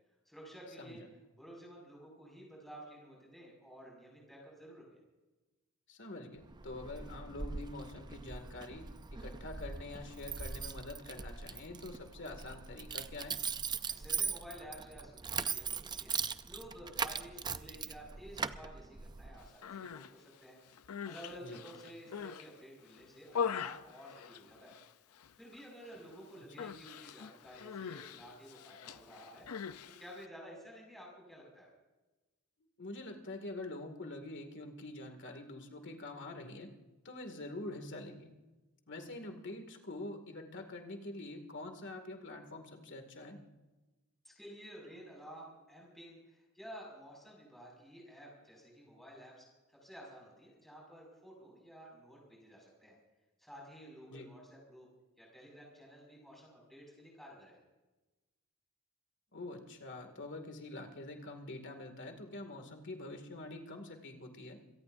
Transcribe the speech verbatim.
सुरक्षा के लिए समझा। भरोसेमंद लोगों को ही बदलाव की अनुमति दें और नियमित बैकअप जरूर रखें। समझ गया। तो अगर आम लोग भी मौसम की जानकारी इकट्ठा करने या शेयर करने में मदद करना चाहें, तो सबसे आसान तरीका क्या है? ऐसे में मोबाइल ऐप्स या सोशल मीडिया के जरिए लोग बारिश, ओले या तेज हवा जैसी घटनाएं आसानी से पोस्ट कर सकते हैं। अलग अलग जी। जगहों से इस तरह की अपडेट मिलने से अफवाह और सही हो जाता है। फिर भी अगर लोगों को लगे कि उनकी जानकारी से ना ही वो फायदा हो रहा है, तो क्या वे ज्यादा हिस्सा लेंगे? आपको क्या लगता है? मुझे लगता है कि अगर लोगों को लगे कि उनकी जानकारी दूसरों के काम आ रही है, तो वे ज़रूर हिस्सा लेंगे। वैसे इन अपडेट्स को इकट्ठा करने के लिए कौन सा ऐप या प्लेटफॉर्म सबसे अच्छा है? इसके लिए रेन अलार्म, एमपिंग या मौसम विभाग की ऐप जैसे कि मोबाइल ऐप्स सबसे आसान होती है, जहां पर फोटो या नोट भेजे जा सकते हैं। साथ ही लोकल जी। व्हाट्सएप ग्रुप या टेलीग्राम चैनल भी मौसम अपडेट्स के लिए कारगर है। ओह अच्छा, तो अगर किसी इलाके से कम डेटा मिलता है, तो क्या मौसम की भविष्यवाणी कम सटीक होती है?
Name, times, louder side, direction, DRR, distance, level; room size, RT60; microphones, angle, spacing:
voice 1, 0.3-1.0 1.4-5.0 13.9-20.6 21.0-24.7 25.4-29.5 29.9-31.7 44.2-53.0 53.4-54.9 55.2-57.6, equal, ahead, -3 dB, 5.8 m, -52 dB
voice 2, 5.9-8.8 9.1-13.4 21.4-21.6 26.4-26.5 32.8-36.7 37.0-38.3 38.9-43.4 54.1-54.3 59.3-64.6, left 2 dB, 55° left, 5 dB, 2.2 m, -45 dB
Keys jangling, 6.4-19.5, right 6 dB, 20° right, 0.5 m, -40 dB
Human voice, 19.5-20.1 20.7-22.5 22.9-24.9 25.2-25.6 25.9-26.1 26.6-30.2, left 7 dB, 80° left, 0.6 m, -42 dB
26.5 x 18.0 x 2.6 m, 1.1 s
head